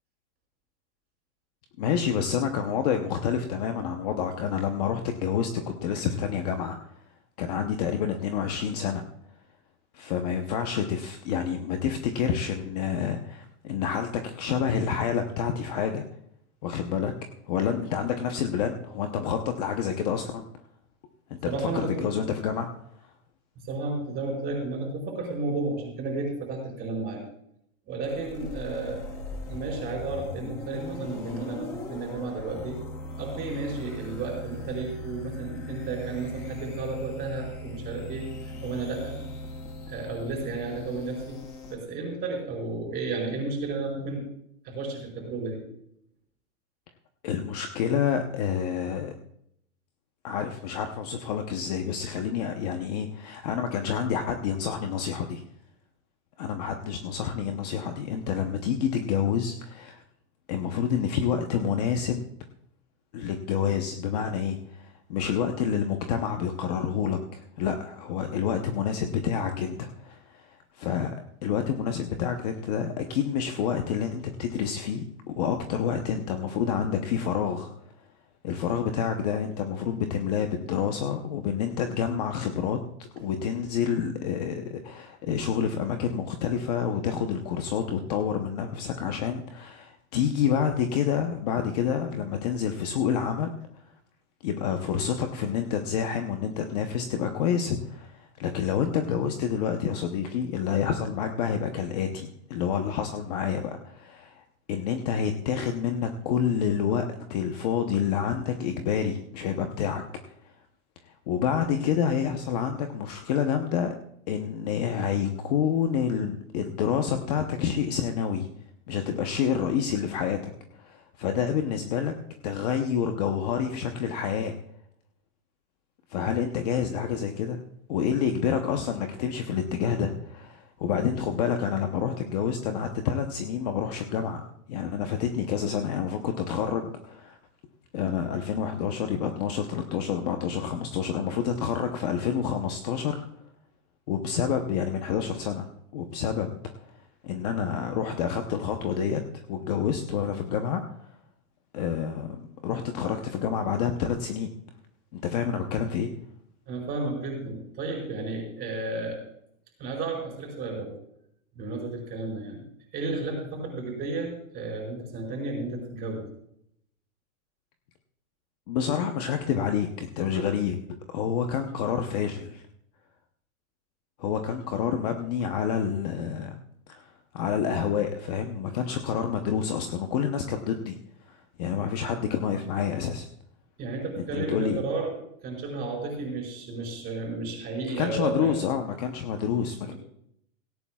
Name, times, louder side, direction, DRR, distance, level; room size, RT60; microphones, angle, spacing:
voice 1, 1.8-6.8 7.4-9.0 9.9-16.0 16.6-17.1 17.5-20.4 21.3-21.4 21.7-22.7 47.2-49.1 50.2-55.4 56.4-60.0 60.5-62.2 63.1-71.1 71.4-77.7 78.4-82.8 83.2-93.6 94.4-110.0 111.3-114.0 114.3-118.5 118.9-120.5 120.8-122.1 122.4-124.5 126.1-127.6 127.9-137.4 137.9-143.3 144.1-145.7 145.9-146.9 147.2-149.2 149.5-150.8 151.7-154.5 155.1-156.1 168.7-170.8 171.1-172.6 174.2-176.6 176.9-177.1 177.3-181.0 181.3-183.3 184.3-184.8 187.9-189.9, left 8 dB, 30° left, 5 dB, 0.8 m, -28 dB
voice 2, 21.4-22.1 23.7-27.2 27.9-29.0 29.4-32.8 33.2-38.3 38.6-39.2 39.9-41.4 41.7-44.3 44.6-45.6 156.7-159.2 159.8-160.9 161.5-162.6 162.9-166.3 183.8-188.5 189.8-189.9, right 3 dB, 20° right, 1 dB, 5.0 m, -32 dB
sound 1, 28.0-41.7, left 1 dB, 5° left, 0.5 m, -39 dB
17.5 x 17.0 x 2.3 m, 0.71 s
supercardioid pair, 170°, 42 cm